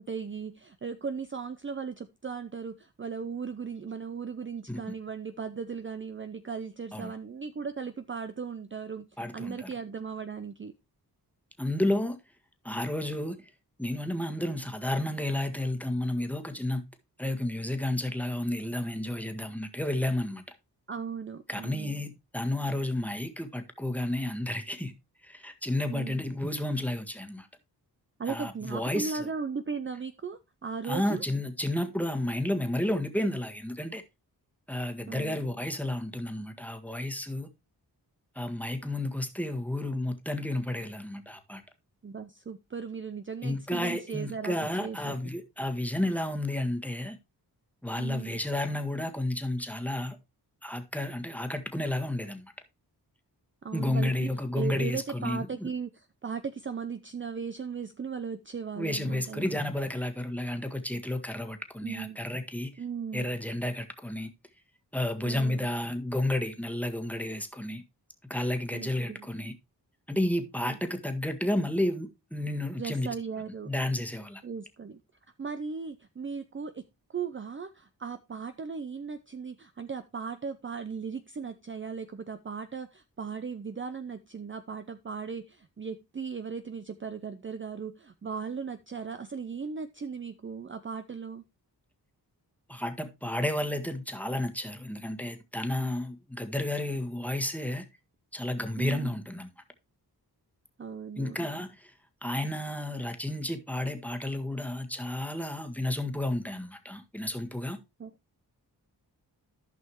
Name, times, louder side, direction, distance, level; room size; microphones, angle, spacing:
voice 1, 0.0-10.7 20.9-22.0 25.9-26.3 28.2-31.2 35.1-35.4 42.0-45.2 48.0-48.4 53.6-54.3 54.5-59.6 61.8-62.2 62.8-63.3 65.2-65.7 68.7-69.3 70.6-70.8 72.8-73.7 74.4-75.0 75.4-76.8 77.1-91.4 98.8-99.1 100.8-101.4 108.0-108.1, right 5 dB, 30° right, 0.6 m, -37 dB
voice 2, 9.2-9.7 11.6-12.2 12.6-13.5 13.8-16.8 17.2-20.4 21.5-24.9 25.2-27.5 28.3-29.3 30.8-34.0 34.7-37.5 38.3-41.6 43.4-47.2 47.8-50.2 50.6-52.5 53.7-55.7 58.8-62.7 63.1-64.3 64.9-67.8 68.3-69.5 70.1-73.1 73.6-74.4 92.7-97.8 98.3-99.5 101.2-101.9 102.2-107.8, left 1 dB, 5° left, 1.6 m, -31 dB
14.5 x 5.6 x 3.0 m
cardioid pair, 70°, 40 cm